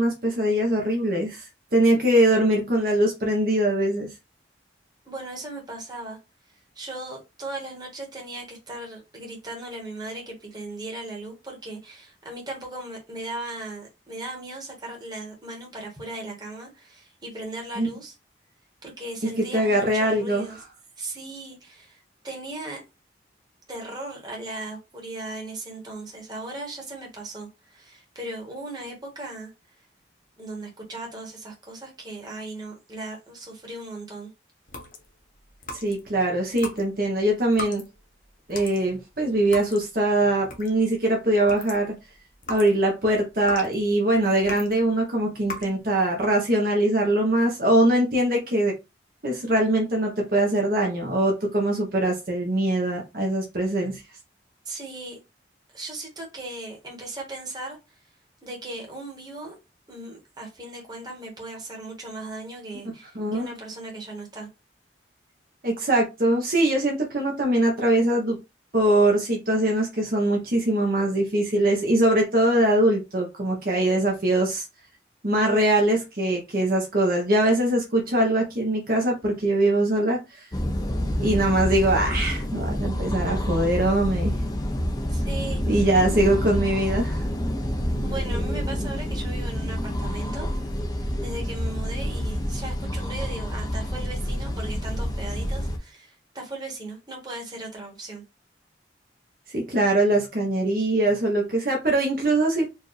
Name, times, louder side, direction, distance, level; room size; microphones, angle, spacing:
voice 1, 0.0-4.1 17.8-17.9 19.5-20.4 35.7-37.8 38.5-41.9 42.5-48.7 49.2-54.0 63.1-63.5 65.6-68.4 68.7-74.7 75.2-80.5 81.2-84.3 85.7-87.3 99.5-102.7, right 1 dB, 50° right, 1.0 m, -22 dB
voice 2, 5.1-6.2 6.7-18.1 18.8-20.6 21.0-22.8 23.7-29.5 30.4-34.3 54.6-55.2 55.7-58.0 58.4-59.5 59.9-64.5 85.1-85.9 88.0-90.5 91.2-98.2, right 2 dB, 20° right, 1.3 m, -37 dB
sound 1, 34.6-36.1 36.5-40.9 41.3-44.8 45.4-45.8, left 2 dB, 45° left, 0.9 m, -39 dB
sound 2, 80.5-95.8, equal, 20° left, 0.5 m, -28 dB
4.5 x 2.6 x 3.1 m
head